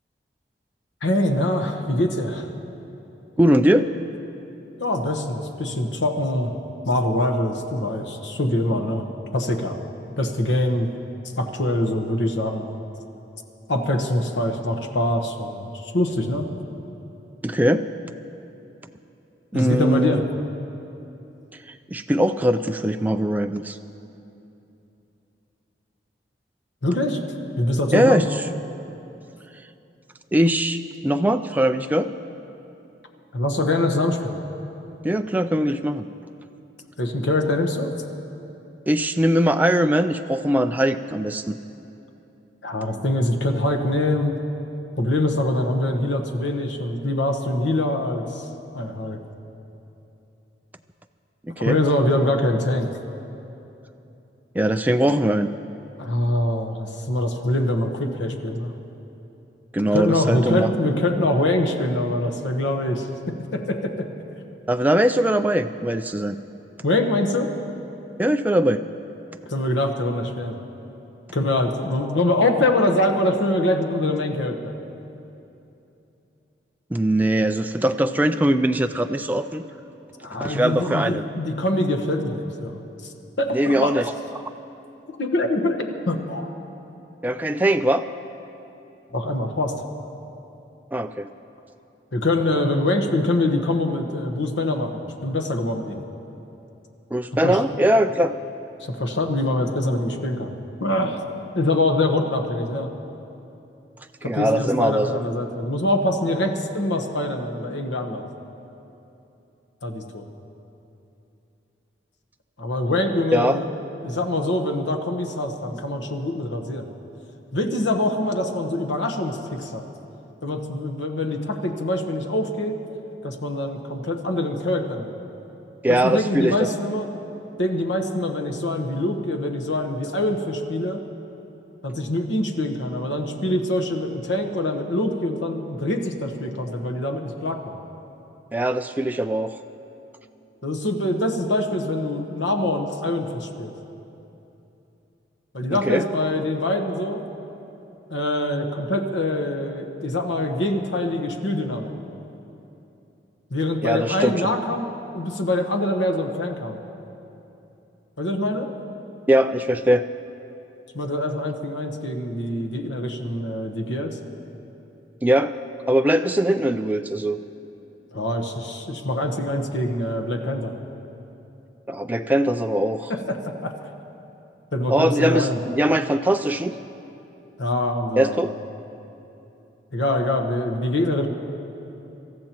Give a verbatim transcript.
Hey, na, wie geht's dir? Gut, und dir? Ja, bestens. Bisschen zocken, Marvel Rivals, du weißt, so wie immer, ne? Klassiker. Beste Game, aktuell, so würde ich sagen. Abwechslungsreich, macht Spaß und ist lustig, ne? Okay. Was geht denn bei dir? Mm, Ich spiele auch gerade zufällig Marvel Rivals. Wirklich? Wie bist du dazu Ja, ja, gekommen? ich, ich, nochmal, die Frage habe ich nicht gehört. Dann lass doch gerne zusammenspielen. Ja, klar, können wir gleich machen. Welchen Charakter nimmst du? Ich nehme immer Iron Man, ich brauche immer einen Hulk am besten. Ja, das Ding ist, ich könnte Hulk nehmen. Problem ist aber, dann haben wir einen Healer zu wenig und lieber hast du einen Healer als einen Hulk. Problem ist Okay. aber, wir haben gar keinen Tank. Ja, deswegen brauchen wir einen. Ah, das ist immer das Problem, wenn man Quickplay spielt, ne? Wir Genau, könnten das ist auch, wir halt könnten, immer. wir könnten auch Wang spielen, aber das wäre, glaube ich. Aber da wäre ich sogar dabei, um ehrlich zu sein. Wang, meinst du? Ja, ich wäre dabei. Können wir gedacht, der wird das spielen. Können wir halt. Wollen wir aufwärmen oder sagen wir, das spielen wir gleich mit unserem Main Character? Nee, also für Doctor Strange Kombi bin ich jetzt gerade nicht so offen. Ah, Ich wäre aber für eine. die, die Kombi gefällt mir nicht so. Nee, mir auch nicht. Wir haben keinen Tank, wa? Noch einmal Frost. Ah, okay. Wir können, äh, wenn wir Wang spielen, können wir die Kombo mit äh, Bruce Banner machen. Ich bin besser geworden mit ihm. Bruce Ich Banner? habe Ja, klar. hab verstanden, wie man jetzt besser mit ihm spielen kann. Ah, Ist aber auch sehr rundenabhängig, ja. Ich glaube, hier Ja, ist das eher ist immer Spider-Man so. an der Seite. Da muss man aufpassen, hier rechts immer Spider-Man oder irgendwer anders. Ah, die ist tot. Aber Wang, Ja. ich sag mal so, wenn du da Kombis hast, dann kann man schon gut mit rasieren. Wichtig ist aber auch immer, dass man so Überraschungstricks hat. Wenn, man, zum- wenn wenn die Taktik zum Beispiel nicht aufgeht, dass man dann komplett anderen Charakter nimmt. Ja, Deswegen das denken die fühle ich das. meisten immer, denken die meisten immer, wenn ich so einen wie Luke, wenn ich so einen wie Iron Fist spiele, dass ich nur ihn spielen kann. Aber dann spiele ich zum Beispiel mit einem Tank oder mit Loki und dann dreht sich das Spiel komplett, weil die damit nicht klarkommen. Ja, das fühle ich aber auch. Das ist so, das bestes Beispiel ist, wenn du Namor und Iron Fist spielst. Weil die Sache Okay. ist bei den beiden so, äh, komplett, äh, ich sag mal, gegenteilige Spieldynamik. Während bei Ja, dem das einen stimmt schon. Nahkampf bist du bei dem anderen mehr so ein Fernkampf. Weißt du, was ich meine? Ja, ich verstehe. Ich meinte erst eins gegen eins gegen die gegnerischen äh, D P S. Ja, aber bleib ein bisschen hinten, wenn du willst. Also, Ja, ich, ich, ich mache eins gegen eins gegen äh, Black Panther. ja, Black Panther ist aber auch. Dann macht Oh, eins die haben, gegen es, eins. die haben einen fantastischen. Ja, Er ist tot. aber egal, egal. Die, die gegnerischen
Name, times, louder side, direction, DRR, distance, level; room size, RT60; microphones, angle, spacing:
voice 1, 1.0-2.5 4.8-6.5 6.8-9.1 9.3-9.8 10.2-10.9 11.4-12.7 13.7-16.5 19.5-20.2 26.8-27.2 27.6-28.2 33.3-34.4 37.0-37.9 42.6-44.4 45.0-48.4 48.7-49.2 51.6-52.9 56.0-58.7 59.9-64.1 66.8-67.5 69.5-70.6 71.3-74.7 80.2-83.9 85.2-86.5 89.1-89.7 92.1-96.0 97.4-97.6 98.8-100.5 100.8-101.2 101.5-102.9 104.2-108.2 109.8-110.3 112.6-113.7 114.0-116.9 117.5-119.8 120.4-122.8 123.2-125.2 125.9-127.1 127.6-131.0 131.8-137.8 140.6-143.7 145.5-147.2 148.1-152.0 153.5-154.8 155.1-156.8 158.2-158.7 160.9-164.2 168.1-170.7 173.1-173.8 174.7-175.6 177.6-178.4 179.9-181.3, left 1 dB, 90° left, 4 dB, 1.1 m, -24 dB
voice 2, 3.4-3.9 17.4-17.8 19.5-20.2 21.9-23.8 27.9-28.3 30.3-32.1 35.0-36.1 38.9-41.6 51.5-51.8 54.5-55.5 59.7-60.7 64.7-66.4 68.2-68.8 72.0-72.2 76.9-79.6 80.4-81.3 83.5-84.0 84.3-84.4 87.2-88.0 90.9-91.3 97.1-98.3 104.2-105.2 113.3-113.6 125.8-126.7 138.5-139.6 145.8-146.0 153.8-154.5 159.3-160.1 165.2-165.5 165.9-167.4 171.9-173.1 174.9-176.7 178.2-178.5, right 1 dB, 10° right, 7 dB, 0.3 m, -21 dB
25.5 x 14.0 x 3.0 m, 2.9 s
head